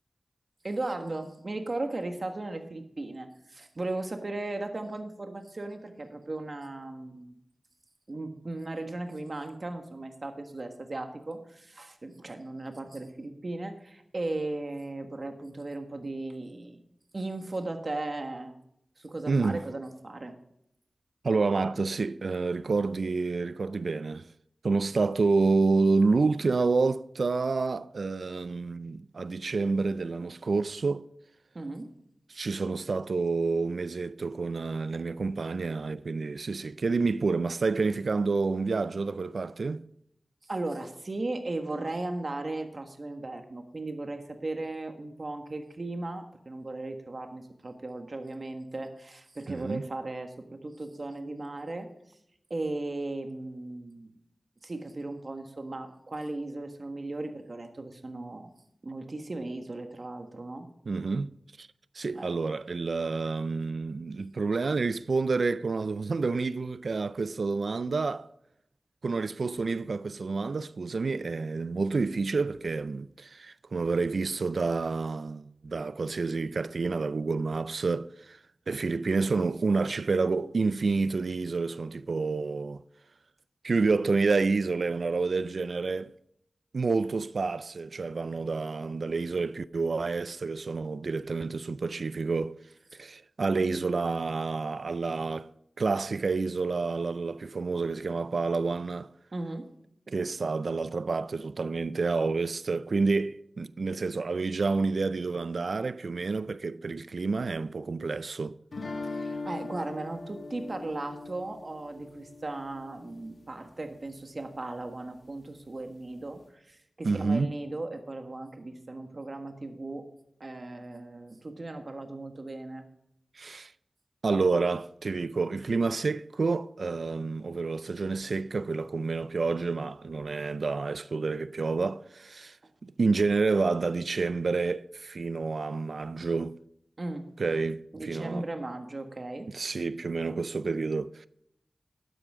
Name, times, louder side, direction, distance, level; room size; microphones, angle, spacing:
voice 1, 0.6-7.4 8.1-16.8 17.1-18.6 19.0-20.3 31.5-31.9 40.4-51.9 52.5-54.1 54.6-58.5 58.8-60.7 62.1-62.3 99.3-99.7 109.0-120.1 120.4-122.8 137.0-137.3 137.9-139.5, right 2 dB, 50° right, 1.5 m, -37 dB
voice 2, 19.3-19.6 21.2-24.3 24.6-31.1 32.3-39.8 49.5-49.8 60.9-61.7 61.9-68.3 69.0-78.4 78.7-82.8 83.6-86.1 86.7-92.6 92.9-95.5 95.8-99.1 100.1-108.6 117.0-117.5 123.4-123.7 124.2-132.6 132.8-136.6 137.4-138.5 139.5-141.3, right 4 dB, 80° right, 0.3 m, -29 dB
sound 1, 108.7-113.6, left 3 dB, 80° left, 1.6 m, -40 dB
12.5 x 9.9 x 3.6 m
wide cardioid pair, 65°, 0 cm